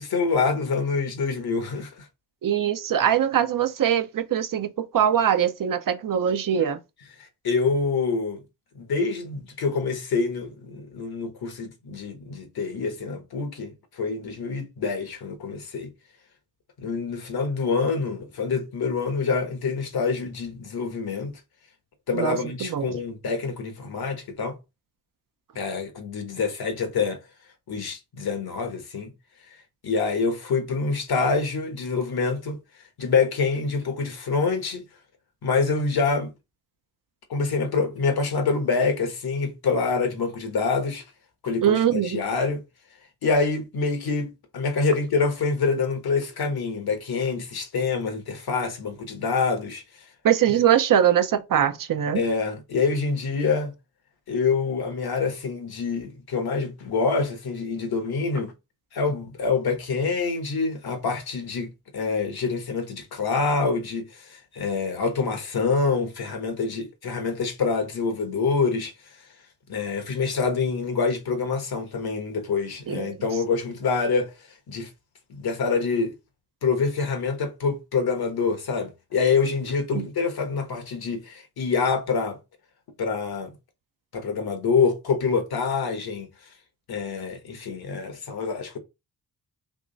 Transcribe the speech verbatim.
celular nos anos dois mil. Isso. Aí, no caso, você prefere seguir por qual área, assim, na tecnologia? Eu, desde que eu comecei no, no, no curso de, de T I, assim, na PUC, foi em dois mil e dez quando eu comecei. No, no final do ano, no final do primeiro ano, eu já entrei no estágio de desenvolvimento. Trabalhava Nossa, muito antes com bom. um técnico de informática e tal, é, dos dezessete até os dezenove, assim. E aí eu fui para um estágio de desenvolvimento de back-end, um pouco de front, mas eu já comecei a me, apro- me apaixonar pelo back, assim, pela área de banco de dados, colhi como Uhum. estagiário. E aí meio que a minha carreira inteira foi enveredando por esse caminho, back-end, sistemas, interface, banco de dados. Foi se deslanchando nessa parte, né? É, e aí hoje em dia eu a minha área assim de que eu mais gosto assim de, de domínio é o, é o back-end, a parte de é, gerenciamento de cloud, é, automação, ferramentas de ferramentas para desenvolvedores. É, eu fiz mestrado em linguagem de programação também depois. É, então eu Isso. gosto muito da área de dessa área de prover ferramenta para o programador, sabe? E aí hoje em dia eu estou muito interessado na parte de I A para para programador, copilotagem, é, enfim, é, são as áreas que eu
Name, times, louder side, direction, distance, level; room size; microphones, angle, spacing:
voice 1, 0.0-2.1 7.2-8.4 8.7-15.9 16.8-21.3 22.1-24.5 25.5-27.2 27.7-29.1 29.8-32.6 33.0-34.8 35.4-36.3 37.3-41.0 41.4-42.6 43.2-49.8 52.1-53.7 54.3-58.5 58.9-68.9 69.7-74.3 74.7-74.9 75.3-76.1 76.6-82.4 83.0-83.5 84.1-86.3 86.9-88.8, left 4 dB, 70° left, 1.4 m, -26 dB
voice 2, 2.4-6.8 22.1-22.9 41.6-42.2 50.2-52.2 72.9-73.2 79.9-80.1, right 9 dB, 55° right, 0.7 m, -22 dB
3.6 x 3.0 x 4.0 m
cardioid pair, 65°, 39 cm